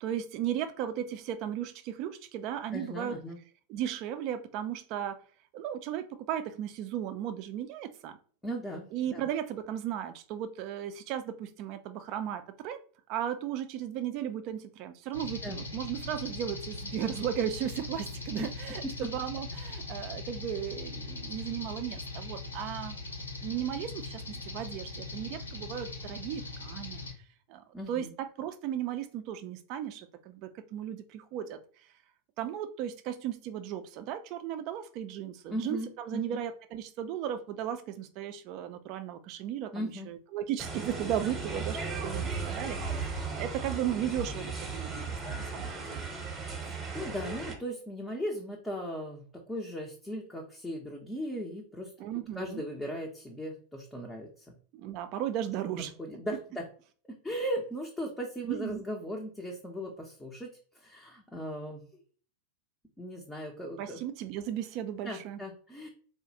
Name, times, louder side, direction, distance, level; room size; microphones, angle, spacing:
voice 1, 0.0-3.2 3.7-5.2 5.5-8.2 8.9-12.8 13.1-23.0 23.4-27.0 27.5-31.6 32.4-46.0 52.0-52.6 54.7-55.9 58.5-58.8 63.8-65.4, right 10 dB, 40° right, 0.4 m, -36 dB
voice 2, 2.7-3.4 8.4-9.3 15.4-15.6 18.4-18.5 18.8-19.1 27.7-28.1 35.5-36.4 39.7-40.1 46.6-51.9 52.4-54.5 56.0-56.6 57.0-61.8 63.0-64.0 65.0-65.9, equal, 5° left, 0.5 m, -38 dB
sound 1, 15.1-27.1, left 3 dB, 75° left, 0.8 m, -40 dB
sound 2, 40.6-47.5, right 4 dB, 15° right, 0.8 m, -36 dB
3.8 x 2.0 x 2.7 m
figure-of-eight pair, 90°, 0 cm